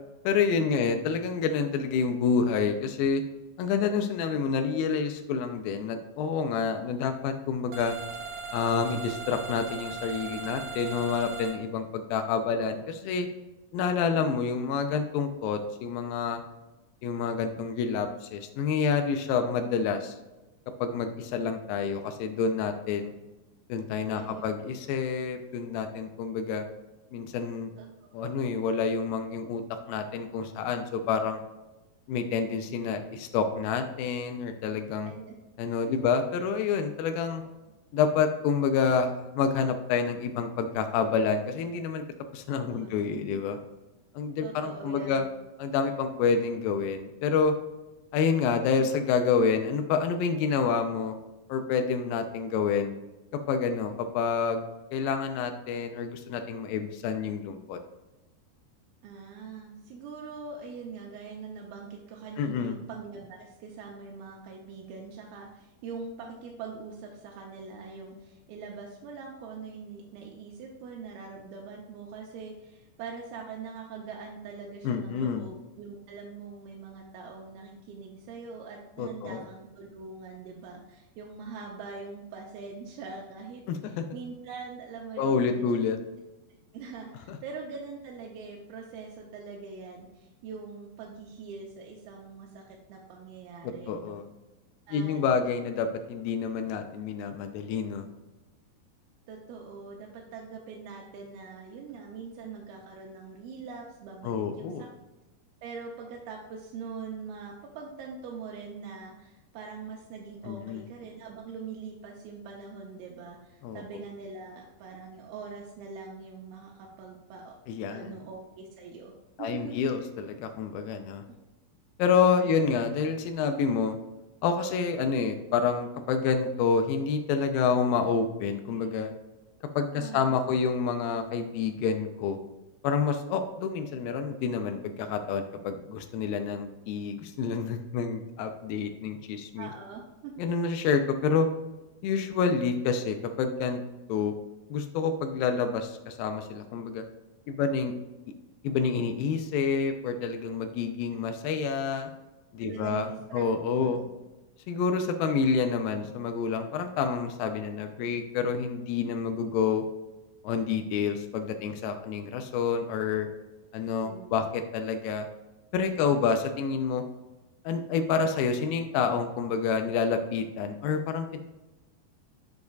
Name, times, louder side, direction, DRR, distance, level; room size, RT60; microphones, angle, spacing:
voice 1, 0.3-3.2 3.6-8.0 8.5-13.3 13.7-16.4 17.0-20.2 20.8-23.1 23.7-26.7 27.1-27.7 28.1-29.6 29.9-31.4 32.1-35.1 35.6-37.4 37.9-42.0 42.3-43.6 44.2-45.2 45.6-47.5 48.1-51.2 51.5-53.0 53.5-54.6 54.9-57.8 62.4-62.7 74.8-75.5 79.0-79.4 83.7-84.0 85.2-86.0 87.3-87.4 93.6-94.2 94.9-98.1 104.2-104.8 110.4-110.8 113.6-113.8 117.7-118.2 119.4-121.2 122.0-124.0 124.4-129.1 129.8-132.4 132.8-139.7 140.4-141.5 142.0-143.8 144.1-144.3 144.7-147.0 147.5-147.9 148.6-152.1 152.5-153.1 153.3-154.0 154.7-159.8 160.4-163.3 163.7-165.3 165.7-167.0 167.7-171.4, left 6 dB, 80° left, 6 dB, 2.2 m, -28 dB
sound 1, 7.7-11.6, right 4 dB, 70° right, 2.3 m, -38 dB
voice 2, 27.8-28.6 35.1-35.4 35.9-36.0 37.4-37.5 42.7-43.3 44.4-45.3 48.8-48.9 59.0-85.8 86.7-94.2 94.9-95.2 99.3-104.9 105.6-117.6 117.9-119.1 119.4-120.1 122.4-122.6 129.9-130.5 139.6-140.3 152.6-153.5 153.8-154.0 164.0-164.4, right 5 dB, 90° right, 0 dB, 2.5 m, -43 dB
7.1 x 6.4 x 2.4 m, 1.0 s
omnidirectional pair, 4.4 m